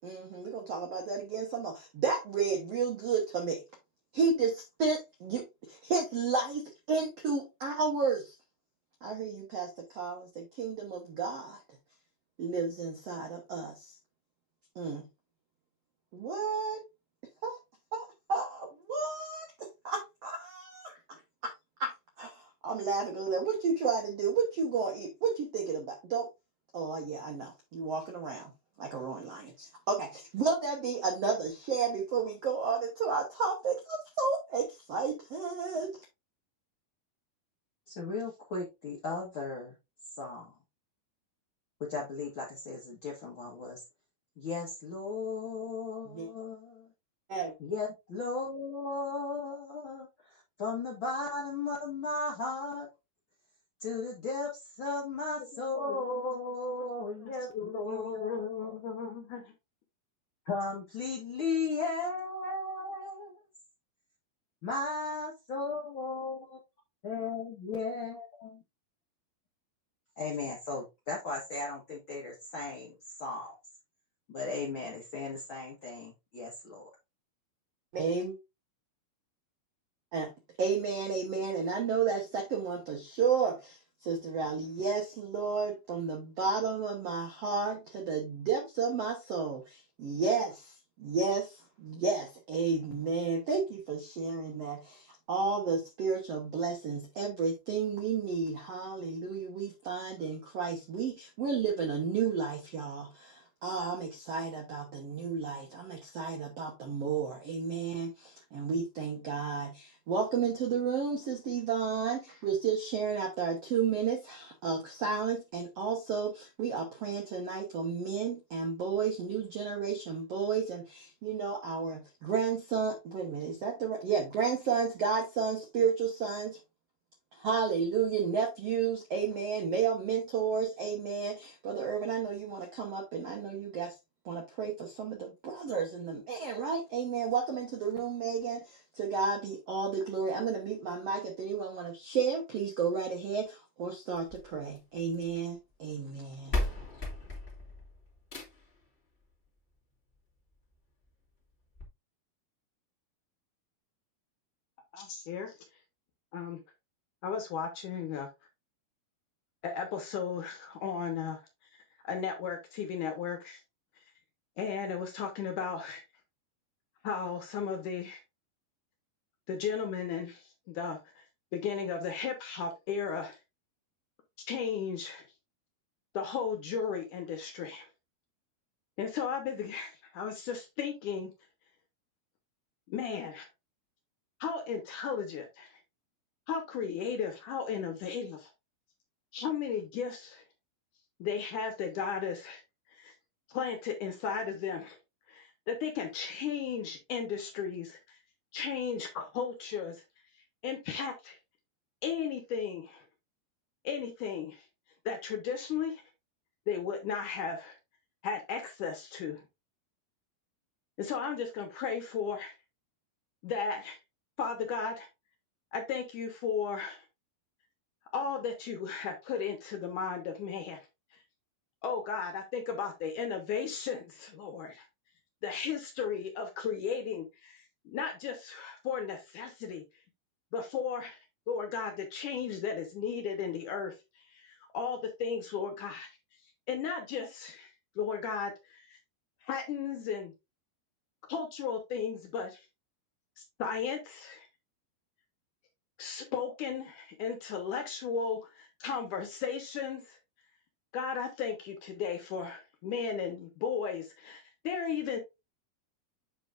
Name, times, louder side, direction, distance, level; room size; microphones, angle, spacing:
voice 1, 0.0-3.6 4.1-8.3 9.0-11.6 12.4-13.9 14.7-15.0 16.1-16.8 17.4-17.6 17.9-21.0 21.8-21.9 22.2-26.3 26.7-28.5 28.8-36.0 46.1-46.3 47.3-47.5 77.9-78.3 80.1-80.3 80.6-90.7 91.0-126.6 127.3-133.9 134.2-146.6, right 5 dB, 75° right, 1.4 m, -32 dB
voice 2, 37.9-39.7 40.2-40.5 41.8-43.8 44.4-46.9 47.6-52.9 53.8-54.5 54.8-58.7 60.4-63.3 64.6-66.6 67.0-68.5 70.2-73.5 74.3-76.9, left 3 dB, 90° left, 1.1 m, -36 dB
voice 3, 55.5-56.5 57.5-59.5 154.9-155.6 156.3-156.6 157.2-158.3 159.6-161.4 162.0-163.6 164.6-166.0 167.0-168.2 169.5-171.3 171.5-173.4 174.5-175.3 176.1-177.9 179.0-181.3 182.9-183.5 184.4-185.8 186.5-188.5 189.3-190.4 191.2-192.6 192.9-193.1 193.5-195.0 195.3-198.0 198.5-200.0 200.6-201.4 202.0-203.1 203.8-204.6 205.1-206.0 206.7-207.8 208.2-209.4 211.0-212.5 213.4-214.0 214.4-215.1 215.7-217.0 218.1-220.8 221.8-224.9 225.4-229.8 230.5-231.2 231.5-233.9 234.3-236.1 236.7-239.0 239.4-240.3 241.3-242.6 243.6-244.5 246.0-250.2 250.9-255.2, left 6 dB, 70° left, 2.1 m, -35 dB
sound 1, 144.1-145.3 146.1-146.2 146.5-148.8 150.1-150.2 150.7-150.8 151.1-151.2 151.7-151.9, left 1 dB, 40° left, 0.9 m, -36 dB
7.7 x 5.7 x 2.5 m
omnidirectional pair, 4.6 m